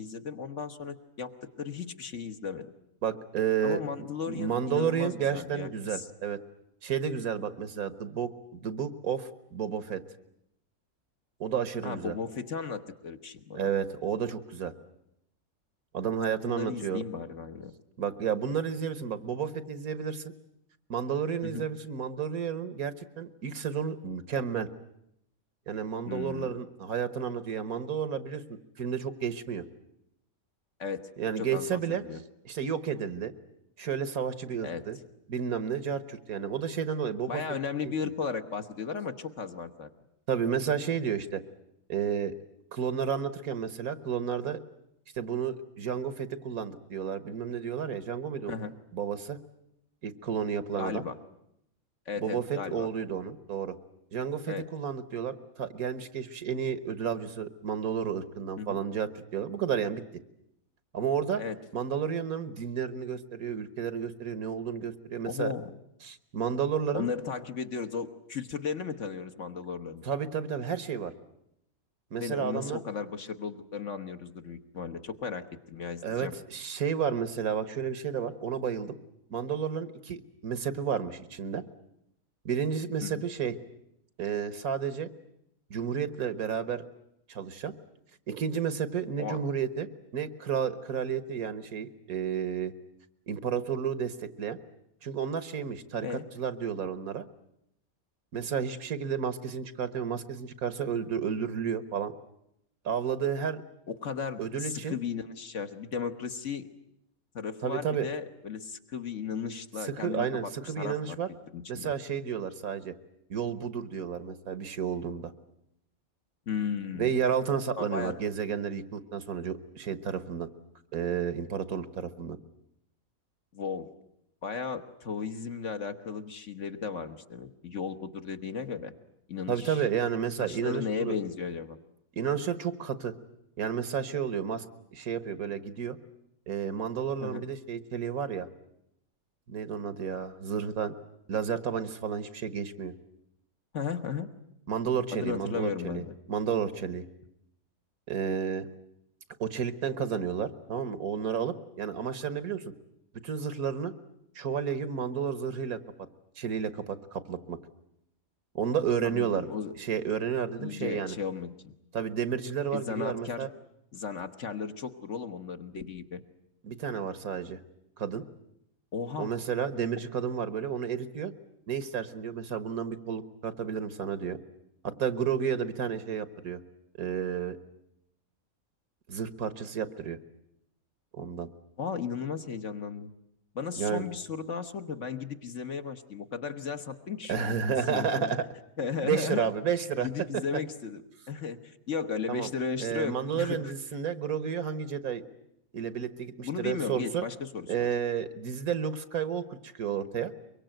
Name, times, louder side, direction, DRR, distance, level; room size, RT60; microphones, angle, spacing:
voice 1, 0.0-2.7 3.6-6.1 11.8-13.7 16.4-17.7 21.4-21.7 26.1-26.6 30.8-31.1 31.4-32.2 34.6-34.8 37.3-39.9 48.5-48.7 50.8-51.1 52.1-52.9 54.5-54.6 58.6-58.8 61.4-61.6 65.3-65.7 66.9-70.0 72.2-76.3 83.0-83.2 89.2-89.4 96.0-96.3 103.9-106.7 107.3-111.2 111.5-111.9 116.5-117.1 117.8-118.2 123.5-123.9 124.4-128.9 129.3-129.8 130.4-131.8 137.2-137.5 143.7-144.3 145.1-146.2 159.0-159.7 160.6-161.7 162.7-163.5 163.9-166.2 168.9-169.3 181.8-183.1 183.5-188.4 188.8-189.5 190.0-191.0 191.3-193.7 196.4-197.9, left 6 dB, 55° left, 8 dB, 1.5 m, -35 dB
voice 2, 3.0-6.4 6.8-10.0 11.4-12.2 13.6-14.7 15.9-17.0 18.0-20.3 20.9-24.7 25.7-29.6 31.2-32.0 32.5-33.3 33.8-35.0 35.3-37.4 37.8-37.9 40.3-41.4 41.9-42.4 42.7-44.6 45.2-48.6 48.9-49.4 50.0-51.0 52.2-53.8 54.1-60.0 60.9-61.4 61.7-65.5 66.0-67.1 70.0-71.1 72.1-72.8 76.0-78.9 79.3-81.6 82.5-83.5 84.2-85.1 85.7-86.8 87.3-87.7 88.3-89.9 90.1-92.7 93.3-94.6 95.0-97.2 98.3-102.1 102.9-103.6 104.4-105.0 107.6-108.1 110.0-111.3 111.7-112.9 113.3-115.3 117.0-120.5 120.9-122.4 129.5-131.2 132.2-133.1 133.6-134.7 134.9-136.0 136.5-138.5 139.5-140.9 141.3-142.9 144.7-146.0 146.3-147.0 148.1-148.7 149.4-152.7 153.2-153.9 154.4-155.8 156.4-157.6 158.6-159.5 159.8-161.2 161.9-163.5 166.6-167.6 168.0-168.2 169.2-171.3 171.7-174.4 174.8-176.6 177.0-177.6 179.1-180.2 181.1-181.5 183.8-184.1 187.3-188.4 189.0-190.1 192.3-192.5 192.8-195.2 195.7-197.2 197.7-200.3, right 7 dB, 75° right, 13 dB, 1.7 m, -31 dB
23.5 x 23.5 x 9.0 m, 0.78 s
omnidirectional pair, 1.5 m